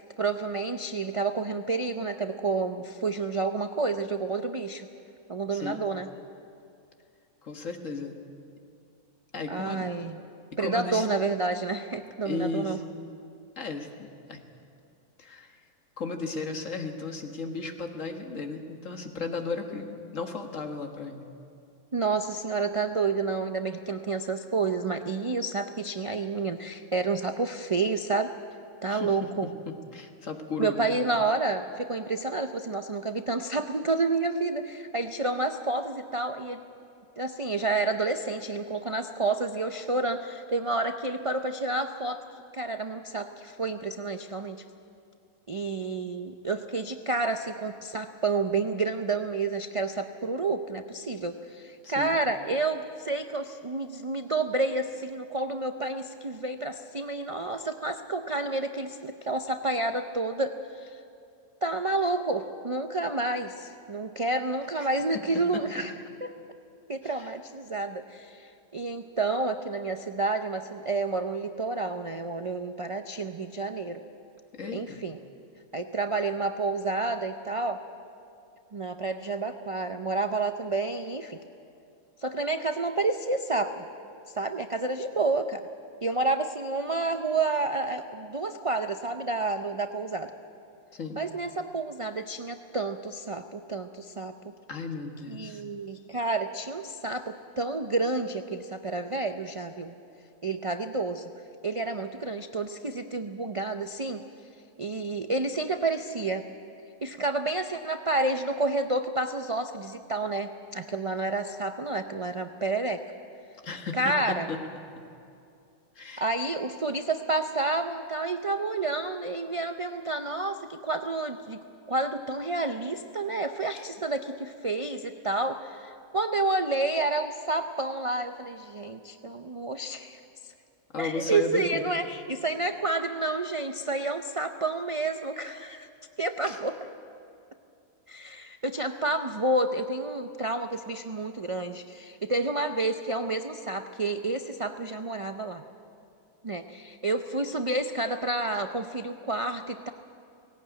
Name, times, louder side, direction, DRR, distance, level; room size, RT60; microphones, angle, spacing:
voice 1, 0.2-4.9 5.3-6.1 9.5-10.2 10.6-12.8 21.9-28.3 28.8-29.5 30.6-36.6 37.2-42.2 42.5-44.6 45.5-61.0 61.6-65.9 66.2-66.3 66.9-74.0 74.7-75.2 75.7-77.8 78.7-81.4 82.2-83.9 84.3-85.7 86.0-90.3 91.2-94.4 95.3-99.9 100.4-101.3 101.6-104.2 104.8-106.5 107.0-113.0 113.9-114.5 116.2-121.6 121.9-130.2 131.0-135.9 136.2-136.8 138.1-145.6 146.4-149.9, right 3 dB, 50° right, 7 dB, 0.3 m, -29 dB
voice 2, 5.5-5.8 7.4-8.2 9.3-9.9 10.6-11.0 12.3-12.8 13.6-13.9 14.3-14.4 15.2-15.5 16.0-21.2 28.9-29.1 29.9-31.0 51.8-52.1 64.8-64.9 67.0-67.3 74.5-75.0 90.9-91.2 94.7-95.6 113.6-114.6 116.0-116.2 123.7-123.8 130.9-131.8 136.4-136.6, left 3 dB, 55° left, 4 dB, 1.9 m, -35 dB
18.5 x 17.5 x 9.1 m, 2.6 s
omnidirectional pair, 1.6 m